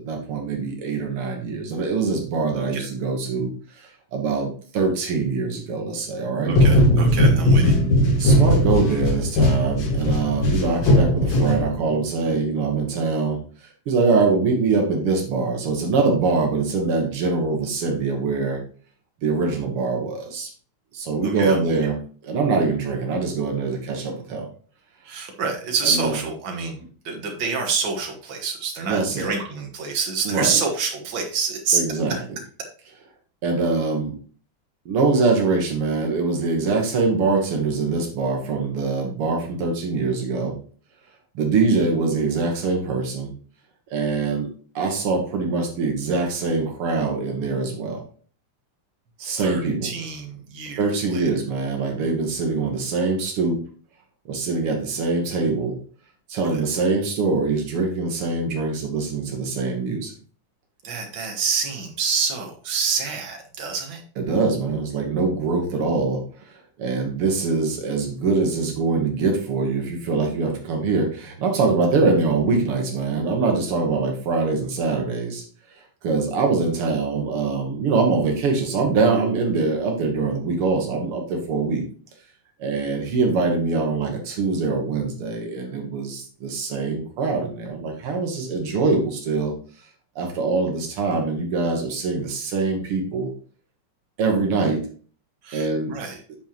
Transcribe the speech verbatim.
at that point, maybe eight or nine years. And it was this bar that I Okay. used to go to about thirteen years ago, let's say, all right? Okay. Okay. I'm with you. So I go there this time, and um, you know, I connect with a friend. I call him, say, hey, you know, I'm in town. He's like, all right, well, meet me up at this bar. So it's another bar, but it's in that general vicinity of where the original bar was. So we go in Okay. there, and I'm not even drinking. I just go in there to catch up with him. Right. It's a And uh, social. I mean, th- th- they are social places. They're not that's it. drinking places. They're Right. social places. Exactly. And um, no exaggeration, man. It was the exact same bartenders in this bar from the bar from thirteen years ago. The D J was the exact same person. And I saw pretty much the exact same crowd in there as well. Same people. thirteen years thirteen years, later. man. Like they've been sitting on the same stoop or sitting at the same table, telling the Right. same stories, drinking the same drinks, and listening to the same music. That that seems so sad, doesn't it? It does, man. It's like no growth at all. And this is as good as it's going to get for you if you feel like you have to come here. And I'm talking about they're in there on weeknights, man. I'm not just talking about like Fridays and Saturdays. Because I was in town, um, you know, I'm on vacation, so I'm down, I'm in there, up there during the week also. I'm up there for a week. And he invited me out on like a Tuesday or Wednesday, and it was the same crowd in there. I'm like, how is this enjoyable still after all of this time? And you guys are seeing the same people every night. And Right.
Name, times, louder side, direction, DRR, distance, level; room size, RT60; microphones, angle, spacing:
voice 1, 0.0-6.8 8.2-13.4 13.9-18.6 19.2-20.5 20.9-22.0 22.2-24.5 25.8-26.2 28.9-29.3 30.3-30.6 31.7-32.2 33.4-34.1 34.9-40.6 41.4-43.3 43.9-44.5 44.8-48.0 49.2-49.9 50.8-53.6 54.3-55.8 56.3-60.1 64.2-75.4 76.0-81.8 82.6-89.5 90.2-93.3 94.2-94.8 95.5-95.9, right 4 dB, 85° right, 2 dB, 2.3 m, -23 dB
voice 2, 6.4-7.8 21.2-21.8 25.0-26.8 27.0-31.8 49.4-51.2 56.4-56.6 60.8-64.0 95.4-96.2, right 5 dB, 65° right, 1 dB, 2.2 m, -27 dB
sound 1, 6.5-12.0, left 1 dB, 65° left, 2.2 m, -18 dB
8.1 x 6.6 x 3.0 m, 0.42 s
omnidirectional pair, 2.4 m